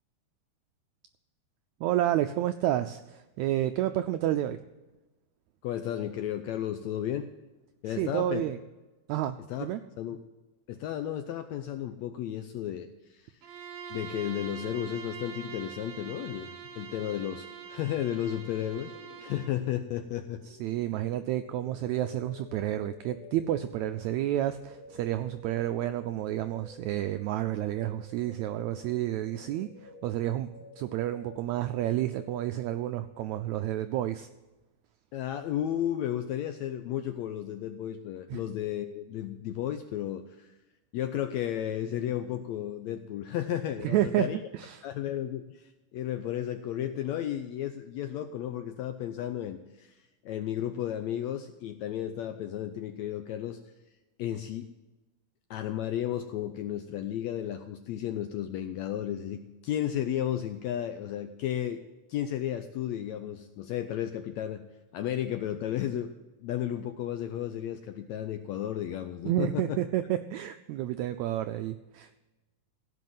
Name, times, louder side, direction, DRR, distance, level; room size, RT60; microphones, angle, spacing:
voice 1, 1.8-4.6 8.0-8.6 9.1-9.8 20.5-29.7 30.0-30.5 30.8-34.3 38.3-38.4 43.8-44.3 44.5-44.8 69.3-72.3, right 13 dB, 85° right, 10 dB, 1.6 m, -30 dB
voice 2, 5.6-7.3 7.8-8.4 9.5-9.7 10.0-10.2 10.7-13.3 13.9-18.9 19.2-20.4 35.1-40.5 40.9-44.4 44.8-53.6 54.2-54.7 55.5-61.8 62.1-64.6 64.9-66.1 66.4-69.8, left 11 dB, 85° left, 8 dB, 1.6 m, -33 dB
Bowed string instrument, 13.4-19.6, right 8 dB, 60° right, 1.6 m, -44 dB
sound 1, 18.4-33.1, left 4 dB, 65° left, 1.2 m, -51 dB
16.0 x 5.4 x 9.4 m, 1.1 s
omnidirectional pair, 3.8 m